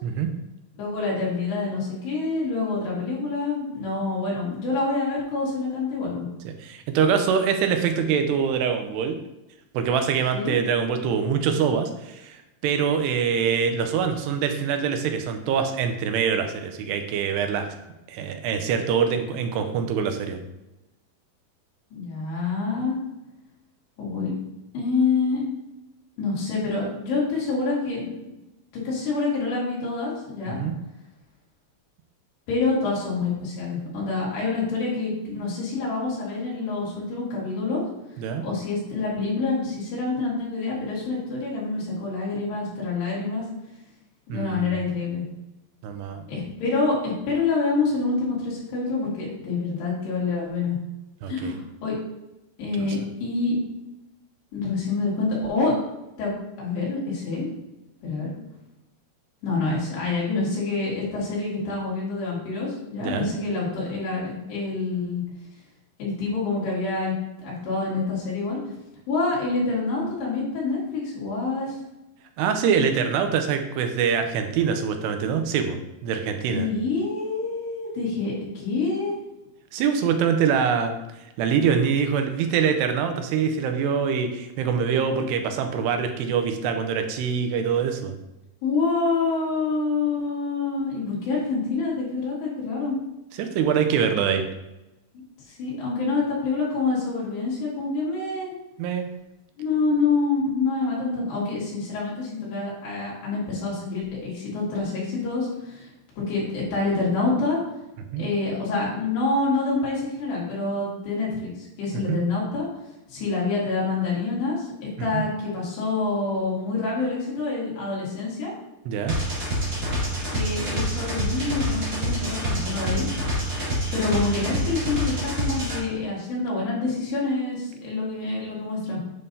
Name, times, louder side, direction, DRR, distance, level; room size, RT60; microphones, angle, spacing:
voice 1, 0.8-6.3 10.3-10.5 21.9-23.0 24.0-24.3 24.7-25.4 26.2-28.1 28.8-30.6 32.5-37.8 38.4-43.4 44.3-45.3 46.3-50.8 51.3-51.9 52.6-53.6 54.5-55.7 56.2-56.3 56.6-57.5 58.0-58.4 59.4-65.2 66.0-67.1 67.4-68.6 69.1-71.8 76.5-79.2 88.6-93.0 95.5-98.5 99.6-105.9 106.2-107.6 108.2-112.7 113.1-118.5 120.3-123.1 123.5-123.7 123.9-129.0, left 3 dB, 85° left, -6 dB, 4.5 m, -27 dB
voice 2, 6.5-9.2 9.7-17.8 18.1-20.4 30.5-30.7 38.2-38.4 44.3-44.8 45.8-46.3 51.2-51.6 52.8-53.0 63.0-63.3 72.4-76.7 79.7-81.0 81.4-88.2 93.4-94.4 98.8-99.1 108.1-108.2 112.1-112.2 115.0-115.2 118.9-119.2, right 7 dB, 90° right, 6 dB, 2.8 m, -24 dB
sound 1, 119.1-125.8, equal, 30° right, 2.0 m, -27 dB
9.6 x 5.4 x 2.8 m, 0.94 s
omnidirectional pair, 4.7 m